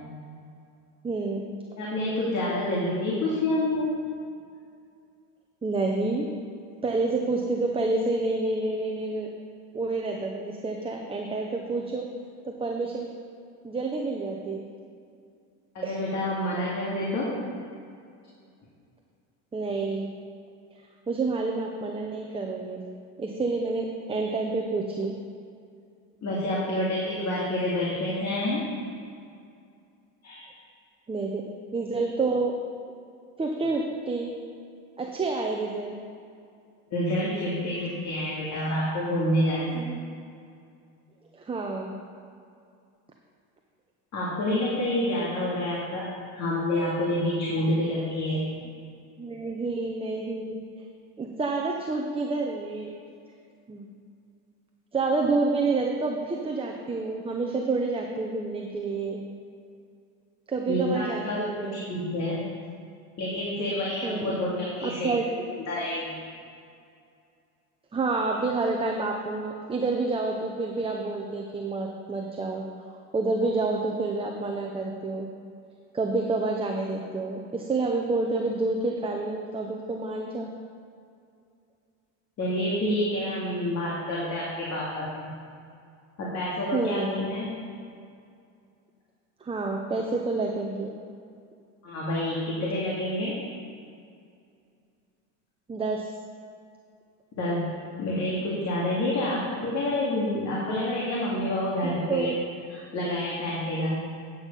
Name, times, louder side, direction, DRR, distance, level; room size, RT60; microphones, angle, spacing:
voice 1, 1.0-1.5 5.6-6.3 6.8-9.3 9.7-12.1 12.4-13.1 13.6-14.6 15.8-16.0 19.5-20.1 21.1-22.8 23.2-25.1 31.1-31.4 31.7-32.6 33.4-34.3 35.0-36.0 39.7-40.0 41.3-41.9 49.2-50.6 51.2-52.9 53.7-53.9 54.9-59.2 60.5-61.9 64.0-64.4 64.8-65.3 67.9-72.6 73.1-75.3 75.9-80.5 86.7-87.3 89.4-90.9 95.7-96.0 101.8-102.3, right 3 dB, 15° right, 1 dB, 0.8 m, -28 dB
voice 2, 1.8-3.9 15.7-17.3 26.2-28.6 30.2-30.5 36.9-39.8 44.1-48.4 60.7-62.4 63.2-65.1 65.7-66.2 82.4-85.3 86.2-87.5 91.8-93.4 97.4-97.7 98.0-102.4 102.7-104.0, left 1 dB, 45° left, -5 dB, 2.2 m, -28 dB
9.2 x 8.4 x 5.4 m, 2.4 s
supercardioid pair, 125°, 38 cm